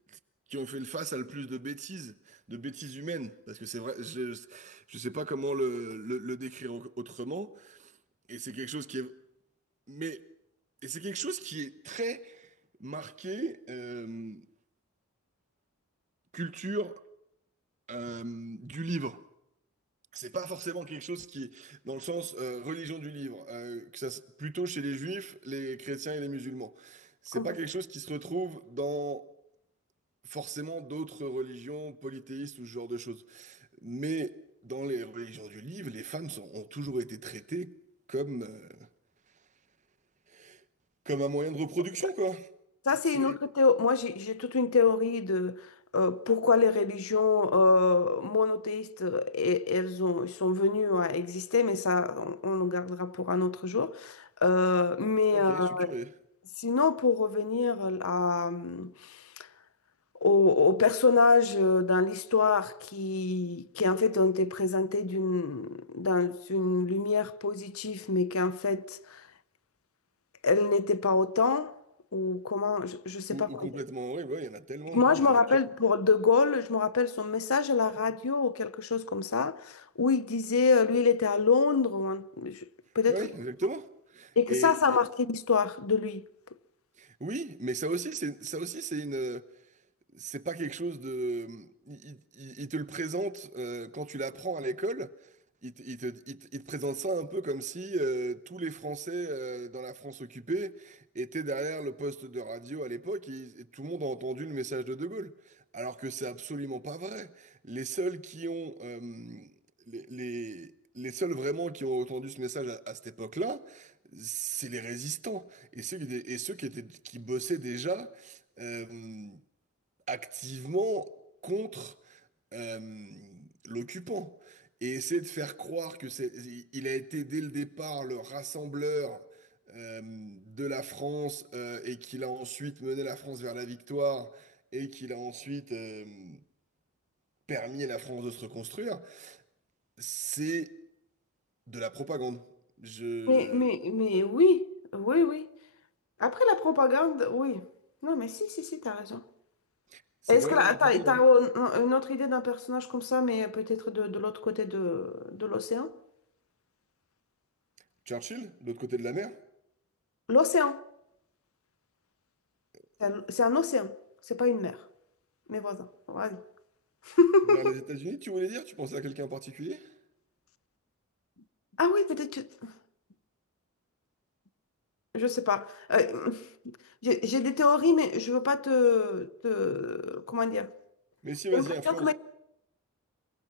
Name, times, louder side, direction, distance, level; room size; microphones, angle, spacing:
voice 1, 0.5-7.9 8.3-9.2 9.9-10.2 10.8-12.5 12.8-14.5 16.3-16.9 17.9-19.2 20.1-29.3 30.2-34.4 34.6-37.7 38.1-38.9 40.3-40.6 41.1-42.5 43.1-43.4 55.3-56.1 73.3-75.4 83.1-85.0 87.0-89.4 90.1-95.1 95.6-109.5 109.9-119.4 120.1-121.1 121.4-122.2 122.5-136.4 137.5-139.4 140.0-140.7 141.7-142.5 142.8-143.7 149.9-150.0 150.3-151.2 158.1-159.4 167.5-169.9 181.2-182.1, right 2 dB, 35° right, 1.0 m, -36 dB
voice 2, 42.9-45.6 45.9-55.9 56.6-58.9 60.2-69.0 70.4-71.7 72.1-73.7 74.9-79.7 80.0-82.6 82.9-83.2 84.4-86.2 143.3-144.6 144.9-145.5 146.2-147.7 148.0-149.2 150.3-155.9 160.3-160.8 163.0-163.9 164.3-164.8 165.5-166.4 167.1-167.7 171.8-172.7 175.1-176.4 177.0-180.7 181.5-182.1, left 4 dB, 90° left, 0.9 m, -26 dB
27.0 x 23.5 x 6.1 m
head